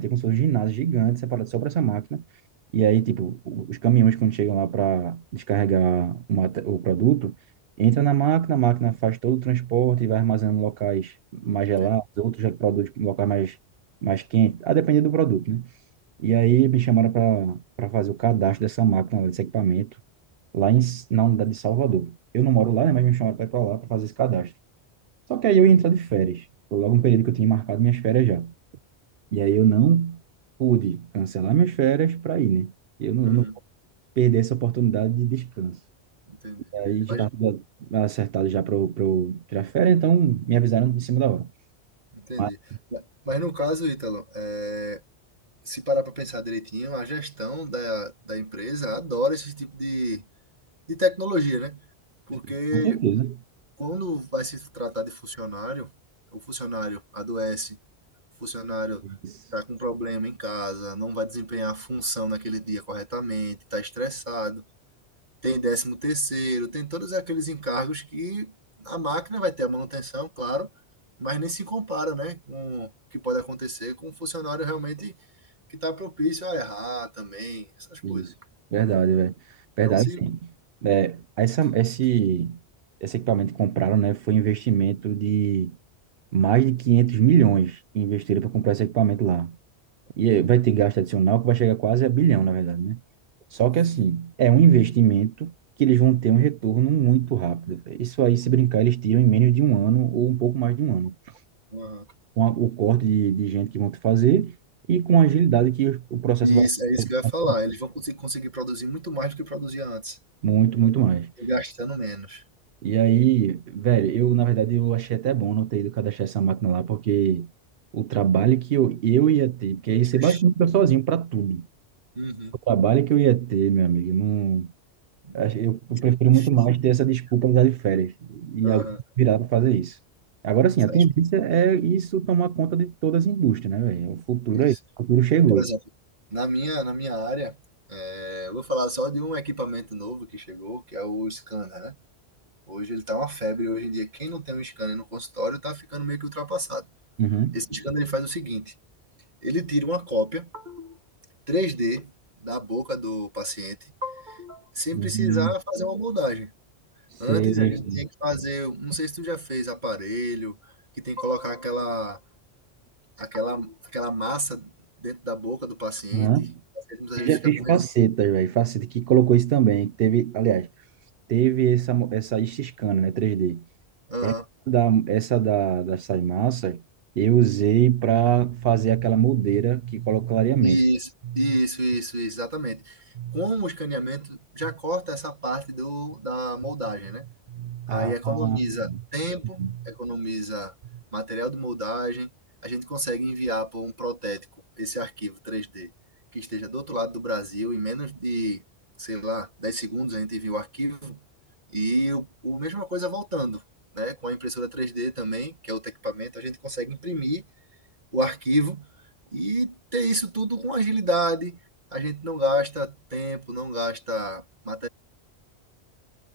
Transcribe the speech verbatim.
tem como se fosse um ginásio gigante, separado só para essa máquina. E aí, tipo, os caminhões, quando chegam lá para descarregar o, mate- o produto, entra na máquina, a máquina faz todo o transporte e vai armazenando em locais mais gelados, outros já produtos em locais mais, mais quentes, a depender do produto, né? E aí me chamaram para fazer o cadastro dessa máquina, desse equipamento, lá em, na unidade de Salvador. Eu não moro lá, né, mas me chamaram para ir para lá para fazer esse cadastro. Só que aí eu ia entrar de férias. Foi logo um período que eu tinha marcado minhas férias já. E aí eu não pude cancelar minhas férias para ir, né? Eu não, não Uhum, posso perder essa oportunidade de descanso. entendi. E aí já Mas, estava tudo acertado já para eu, pra eu tirar férias, então me avisaram de cima da hora. Mas, entendi. Ma- Mas no caso, Ítalo, é, se parar para pensar direitinho, a gestão da, da empresa adora esse tipo de, de tecnologia, né? com Porque certeza. quando vai se tratar de funcionário, o funcionário adoece, o funcionário Isso. está com problema em casa, não vai desempenhar a função naquele dia corretamente, está estressado, tem décimo terceiro, tem todos aqueles encargos que a máquina vai ter a manutenção, claro, mas nem se compara, né, com o que pode acontecer com um funcionário realmente que está propício a errar também, essas coisas. Isso. Verdade, velho. Então, Verdade, se sim. É, essa, esse, esse equipamento que compraram, né, foi investimento de mais de quinhentos milhões investiram para comprar esse equipamento lá. E eh, vai ter gasto adicional que vai chegar quase a bilhão, na verdade, né? Só que assim, é um investimento que eles vão ter um retorno muito rápido. Isso aí, se brincar, eles tiram em menos de um ano ou um pouco mais de um ano. uma- Com a- o corte de, de gente que vão ter que fazer e com a agilidade que o, o processo vai isso é isso que eu ia falar, eles vão conseguir conseguir produzir muito mais do que produzia antes, muito, muito mais. e gastando menos. E aí, velho, eu, na verdade, eu achei até bom não ter ido cadastrar essa máquina lá, porque o trabalho que eu, eu ia ter, porque ia ser basicamente eu sozinho para tudo. Uhum. O trabalho que eu ia ter, meu amigo, não. Acho- Eu, eu prefiro muito mais ter essa desculpa de estar de férias e alguém Aham. virar para fazer isso. Agora sim, a Faz- tendência é isso tomar conta de todas as indústrias, né, velho? O futuro é isso. Isso. O futuro Por chegou. exemplo, na minha, na minha área, é, eu vou falar só de um equipamento novo que chegou, que é o scanner, né? Hoje ele tá uma febre. Hoje em dia, quem não tem um scanner no consultório tá ficando meio que ultrapassado. Uhum. Esse scanner ele faz o seguinte: ele tira uma cópia três D da boca do paciente sem Uhum. precisar fazer uma moldagem. Sei, Antes a gente tinha sei. que fazer, não sei se tu já fez aparelho, que tem que colocar aquela aquela aquela massa dentro da boca do paciente. Uhum. O paciente muitas Eu vezes já fica fiz com medo. facetas, velho. Faceta que colocou isso também. Teve, aliás, teve essa, mo- essa esse scanner, né, três D. Essa Aham. da, essa da, dessas massas eu usei para fazer aquela moldeira que coloca clareamento. Isso, isso, isso, exatamente. Com o escaneamento, já corta essa parte do, da moldagem, né? Aí Ah, economiza tempo, economiza material de moldagem, a gente consegue enviar por um protético esse arquivo três D que esteja do outro lado do Brasil, em menos de, sei lá, dez segundos a gente envia o arquivo e o, o mesma coisa voltando, né? Com a impressora três D também, que é outro equipamento, a gente consegue imprimir o arquivo e ter isso tudo com agilidade. A gente não gasta tempo, não gasta material.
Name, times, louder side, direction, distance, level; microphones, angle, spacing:
voice 1, 0.0-2.2 2.7-7.4 7.8-13.6 14.0-15.7 16.2-19.9 20.5-24.5 25.3-28.5 29.3-30.2 30.6-32.7 33.0-33.5 34.2-35.8 36.7-37.6 37.9-41.5 42.4-42.5 52.7-53.3 59.0-59.5 78.0-78.3 78.7-80.4 80.8-82.6 83.0-85.8 86.3-89.6 90.2-93.0 93.5-95.5 95.8-101.3 102.4-104.6 104.9-106.6 110.4-111.3 112.8-117.5 117.9-121.7 122.7-124.7 125.3-128.9 129.2-130.0 130.4-135.7 147.2-147.6 154.8-155.5 157.1-158.0 166.1-166.5 167.2-170.7 171.3-173.6 174.2-174.3 174.7-176.8 177.2-180.8 183.2-183.4 187.5-189.0 189.6-189.7, right 10 dB, 65° right, 0.8 m, -21 dB
voice 2, 33.2-33.6 36.3-36.7 37.1-37.3 42.1-42.6 42.9-45.0 45.6-50.2 50.9-51.9 52.3-53.0 53.8-55.9 56.3-57.8 58.4-59.0 59.5-64.6 65.4-68.5 68.8-70.7 71.2-75.2 75.7-78.3 79.8-80.2 101.7-102.0 106.4-110.2 111.4-112.4 120.1-120.4 122.1-122.5 125.2-125.4 126.3-126.6 128.6-129.0 130.9-131.0 134.5-134.8 135.5-135.8 136.3-137.6 137.9-142.0 142.7-146.9 147.5-148.7 149.4-151.0 151.5-152.1 152.4-156.5 157.2-162.2 163.2-164.7 165.0-166.3 166.9-167.8 174.1-174.4 180.6-181.1 181.3-183.0 183.3-187.3 187.9-189.6 189.8-190.7 191.1-192.3 192.6-194.5 194.8-195.9 196.3-198.6 199.0-201.3 201.7-203.6 203.9-207.5 208.1-208.9 209.3-211.6 211.9-214.9, right 1 dB, 45° right, 3.3 m, -29 dB
omnidirectional pair, 1.1 m